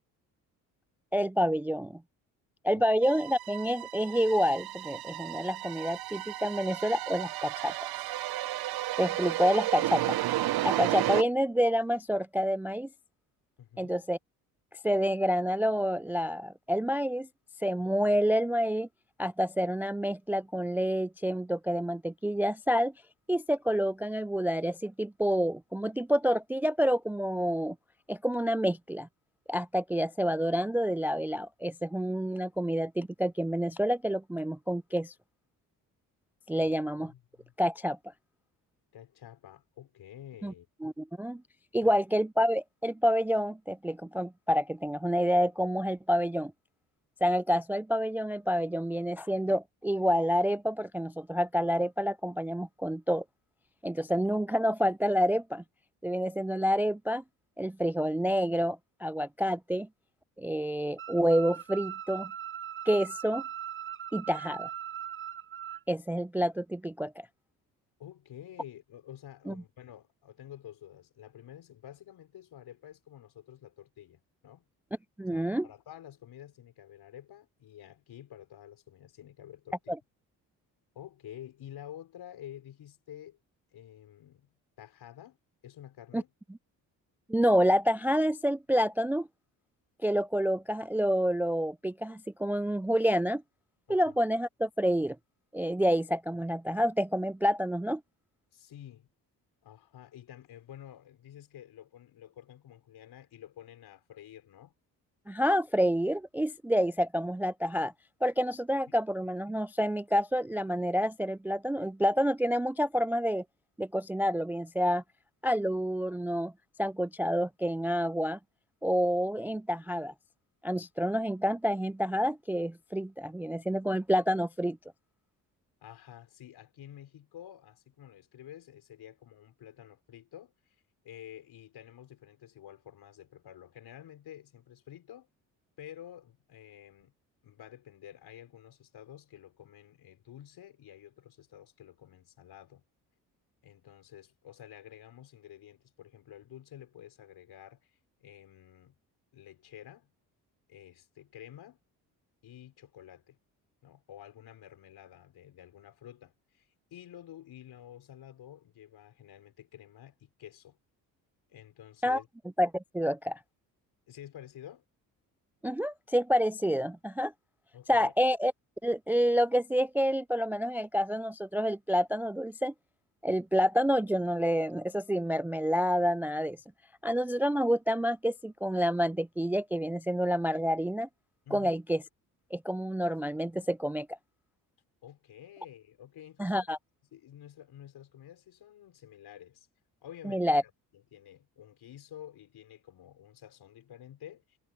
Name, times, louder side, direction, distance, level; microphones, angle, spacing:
voice 1, 1.1-2.0 2.6-7.7 9.0-10.2 10.6-12.9 13.8-14.2 14.8-17.3 17.6-18.9 19.2-22.9 23.3-27.8 28.1-29.1 29.5-35.1 36.5-37.1 37.6-38.0 40.4-40.5 40.8-41.4 41.7-46.5 47.2-53.2 53.8-55.6 56.0-57.2 57.6-59.9 60.4-62.3 62.9-63.4 64.1-64.7 65.9-67.1 69.5-69.6 75.2-75.7 79.9-80.0 86.1-86.2 87.3-89.3 90.0-93.4 93.9-95.2 95.5-98.0 105.3-107.9 108.2-113.4 113.8-115.0 115.4-116.5 116.8-118.4 118.8-120.1 120.6-124.8 162.0-162.2 162.6-163.4 165.6-167.3 167.9-168.5 168.8-172.7 173.2-176.6 177.0-181.1 181.5-182.0 182.5-184.2 186.4-186.8 190.2-190.6, equal, 5° right, 0.4 m, -28 dB
sound 1, 3.0-11.2, right 15 dB, 65° right, 0.8 m, -33 dB
voice 2, 13.6-14.0 36.6-36.7 37.0-37.5 38.9-40.7 41.7-42.0 68.0-74.6 75.3-80.0 81.0-83.4 83.7-84.5 84.8-85.4 85.6-86.3 93.9-94.1 98.5-99.1 99.6-104.7 125.8-130.8 131.0-135.3 135.8-137.1 137.4-142.8 143.6-147.9 148.2-149.0 149.3-150.1 150.7-151.8 152.4-153.4 153.8-160.8 161.5-162.3 164.1-164.8 167.7-168.1 181.5-181.8 185.0-186.5 187.1-189.7 190.0-190.5 190.9-194.6, left 11 dB, 70° left, 5.0 m, -50 dB
sound 2, 61.0-65.8, right 10 dB, 30° right, 0.9 m, -40 dB
supercardioid pair, 60°, 40 cm